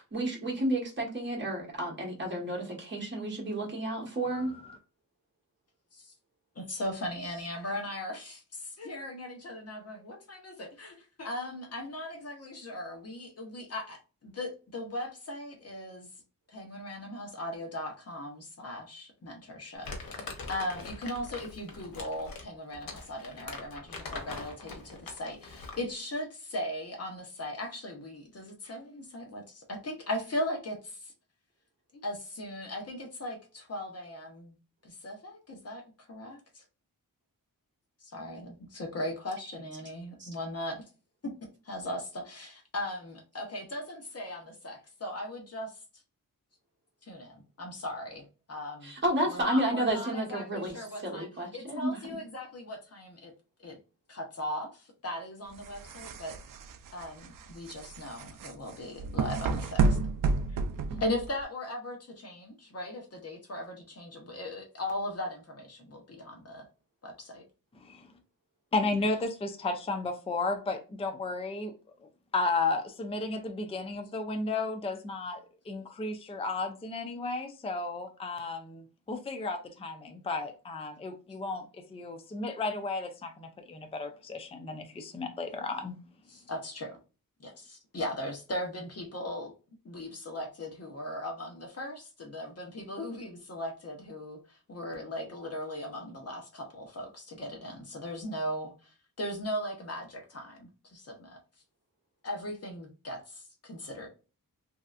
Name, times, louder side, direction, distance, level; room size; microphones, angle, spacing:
voice 1, 0.0-4.5 40.2-40.3 48.8-52.0 60.9-61.0, right 1 dB, 35° right, 1.2 m, -31 dB
voice 2, 4.3-4.8 67.8-68.1 68.7-71.7 72.3-75.4 75.6-85.9, left 3 dB, 20° left, 0.4 m, -33 dB
voice 3, 6.5-16.1 16.5-31.1 31.9-34.6 34.8-36.6 38.0-40.8 41.2-41.3 41.6-45.8 47.0-48.9 49.3-51.3 51.5-53.3 53.6-53.8 54.1-56.4 56.9-60.0 60.5-60.6 61.0-66.7 67.0-67.4 86.3-87.0 87.4-89.5 89.8-101.4 102.2-104.1, left 1 dB, 45° left, 0.9 m, -38 dB
Crumpling crinkling, 19.8-25.9, left 3 dB, 90° left, 1.0 m, -42 dB
sound 1, 55.5-61.4, right 4 dB, 70° right, 0.5 m, -31 dB
3.1 x 2.7 x 2.4 m
wide cardioid pair, 145°, 34 cm